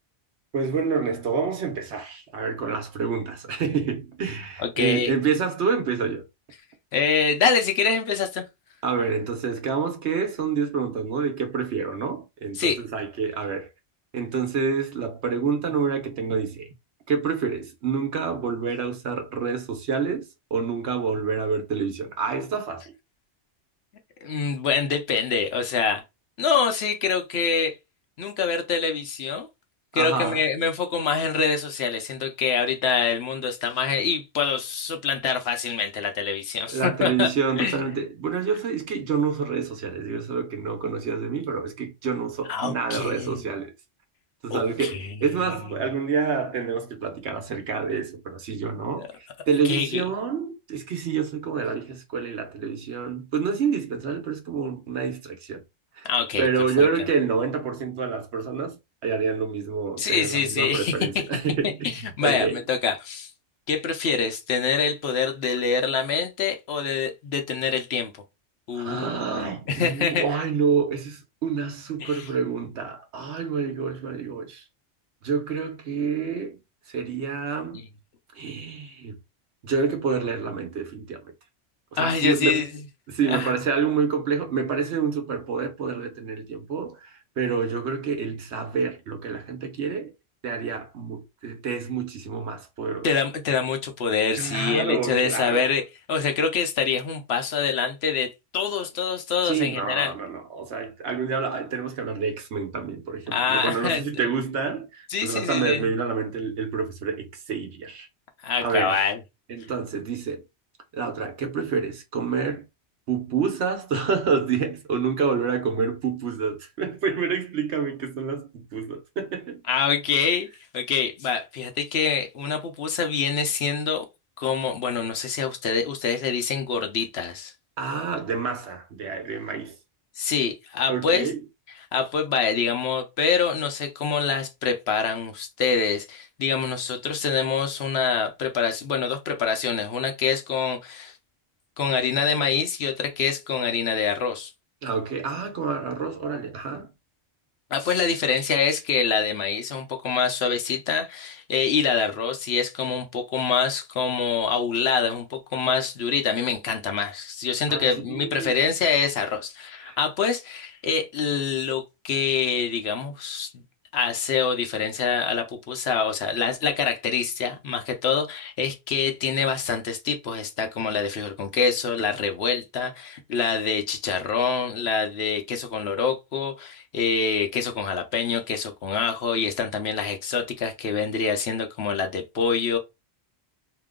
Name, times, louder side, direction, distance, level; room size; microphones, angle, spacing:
voice 1, 0.5-6.3 8.8-13.7 14.1-16.7 17.1-22.9 29.9-30.4 36.7-43.7 44.4-55.6 56.0-56.1 56.4-62.6 68.7-74.6 75.2-76.6 76.9-77.8 78.3-79.2 79.6-81.2 81.9-82.6 83.1-90.1 90.4-93.1 94.4-95.7 99.4-108.1 108.6-109.1 109.5-110.4 110.9-112.6 113.1-119.6 127.8-129.8 130.9-131.4 144.8-146.9 157.7-158.5 159.8-160.0, right 5 dB, 75° right, 1.1 m, -27 dB
voice 2, 4.6-5.1 6.9-8.4 12.6-12.8 24.2-26.0 26.4-27.8 28.2-29.5 29.9-37.3 37.6-38.0 42.5-43.4 44.5-45.1 49.0-49.1 49.6-50.0 56.1-56.5 56.8-56.9 60.0-60.9 61.8-63.3 63.7-68.1 68.7-69.2 69.7-70.2 72.0-72.3 77.7-77.8 82.0-82.7 83.3-83.6 93.0-95.8 96.1-100.1 103.3-104.0 105.1-105.9 108.4-109.2 119.7-120.5 120.7-124.0 124.4-127.5 130.2-131.3 131.9-141.1 141.8-144.5 147.7-163.5 163.9-182.8, left 6 dB, 65° left, 0.9 m, -25 dB
2.9 x 2.1 x 3.6 m
omnidirectional pair, 1.2 m